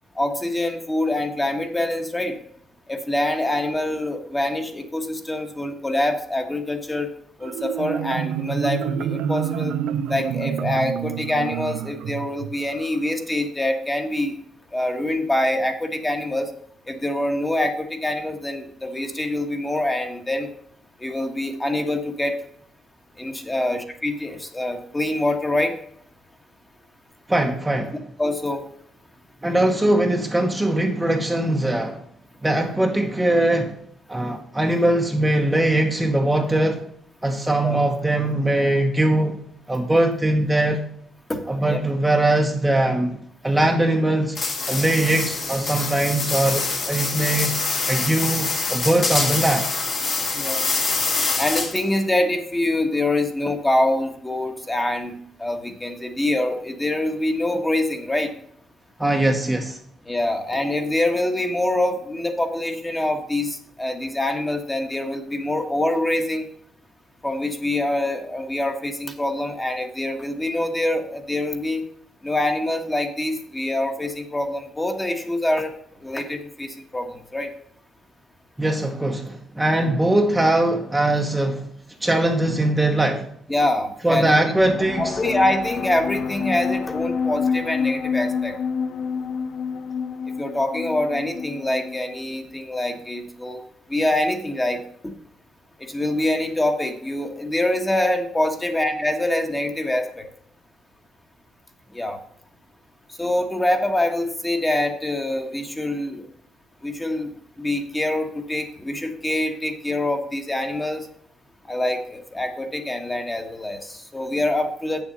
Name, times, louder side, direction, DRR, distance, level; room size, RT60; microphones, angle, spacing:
voice 1, 0.1-2.4 2.9-7.1 7.4-9.8 10.1-14.4 14.7-16.5 16.9-20.5 21.0-22.3 23.2-25.7 28.2-28.6 37.6-37.8 41.3-41.4 41.7-41.8 50.3-50.6 51.4-58.3 60.1-66.4 67.2-71.8 72.2-75.7 76.0-77.5 83.5-84.4 85.0-88.5 90.4-93.6 93.9-95.1 95.8-100.2 101.9-102.2 103.2-106.2 106.8-107.3 107.6-111.1 111.7-115.0, left 1 dB, 15° left, 5 dB, 1.4 m, -25 dB
Marimba xylophone, 7.4-13.0, right 9 dB, 85° right, 0.5 m, -27 dB
voice 2, 27.3-28.0 29.4-32.0 32.4-33.7 34.1-36.8 37.2-39.4 39.7-40.8 41.5-43.2 43.4-44.4 44.7-47.6 47.9-49.8 59.0-59.8 78.6-81.7 82.0-83.3 84.0-85.2, right 1 dB, 10° right, 2 dB, 1.1 m, -21 dB
sound 1, 44.4-51.9, left 3 dB, 45° left, 2.2 m, -25 dB
sound 2, 84.6-92.1, left 6 dB, 60° left, 0.4 m, -28 dB
8.3 x 7.2 x 5.3 m, 0.67 s
cardioid pair, 105°, 0 cm